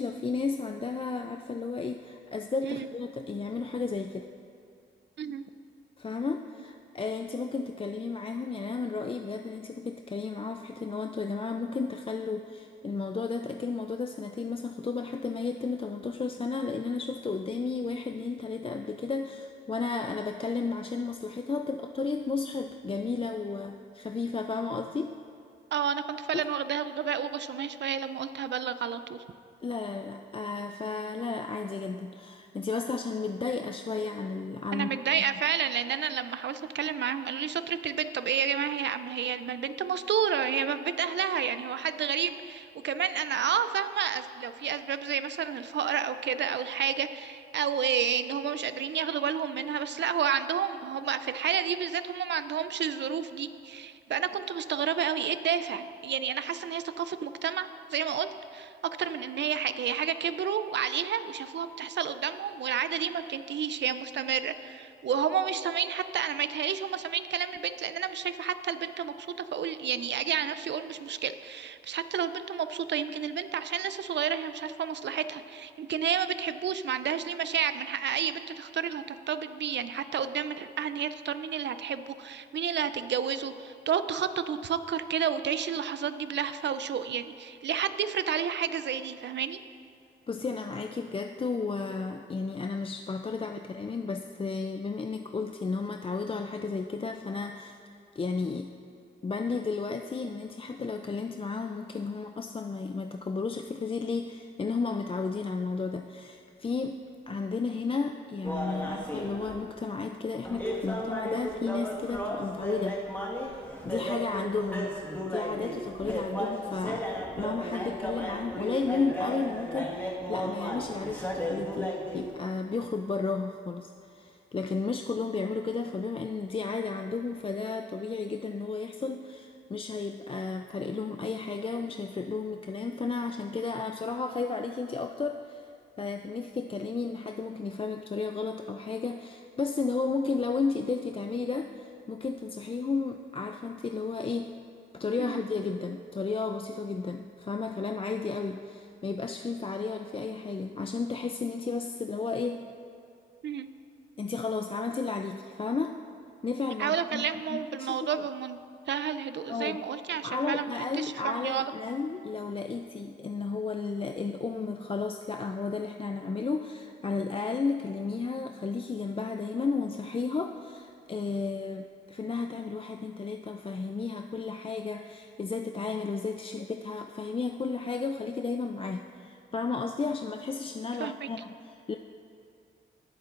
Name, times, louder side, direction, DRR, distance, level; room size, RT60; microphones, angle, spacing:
voice 1, 0.0-4.3 6.0-25.1 26.3-26.5 29.6-35.0 90.3-97.8 98.2-98.7 99.2-113.0 113.4-114.9 115.2-117.1 117.4-135.7 136.0-144.5 144.9-152.6 154.2-156.0 156.4-158.0 159.5-159.8 160.2-182.0, left 4 dB, 30° left, 5 dB, 0.4 m, -33 dB
voice 2, 25.7-29.2 34.7-89.6 145.3-145.4 153.4-153.7 156.8-158.6 158.9-161.7 181.0-181.3, right 8 dB, 70° right, 12 dB, 0.4 m, -30 dB
sound 1, 108.4-109.5 110.4-122.3, equal, 10° left, 1.6 m, -34 dB
19.0 x 7.2 x 2.5 m, 2.5 s
cardioid pair, 85°, 19 cm